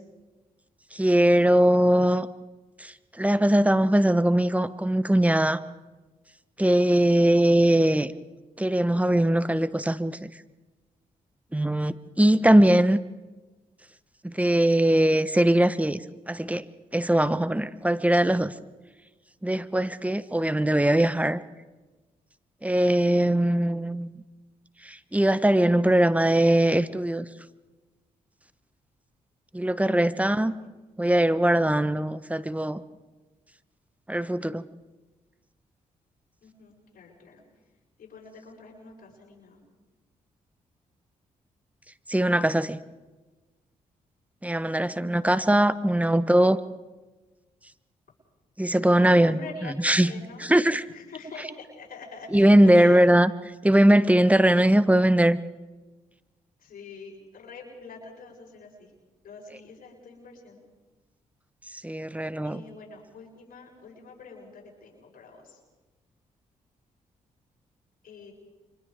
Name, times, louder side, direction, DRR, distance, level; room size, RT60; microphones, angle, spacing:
voice 1, 0.9-2.3 2.8-5.6 6.6-8.1 8.6-10.3 11.5-13.0 14.2-16.0 16.3-16.6 16.9-18.5 19.4-21.4 22.6-24.1 24.8-27.3 29.5-30.5 31.0-32.8 34.1-34.6 42.1-42.8 44.4-46.6 48.6-49.3 49.8-50.1 50.5-50.8 52.3-53.3 53.6-55.4 61.8-62.6, right 1 dB, 10° right, 14 dB, 1.1 m, -21 dB
voice 2, 36.4-37.4 38.0-39.6 44.9-45.3 49.1-50.5 50.9-53.1 54.5-54.6 56.6-58.9 59.2-60.6 62.4-65.6 68.0-68.3, left 4 dB, 65° left, -3 dB, 7.8 m, -45 dB
30.0 x 24.5 x 3.7 m, 1.2 s
supercardioid pair, 45°, 16 cm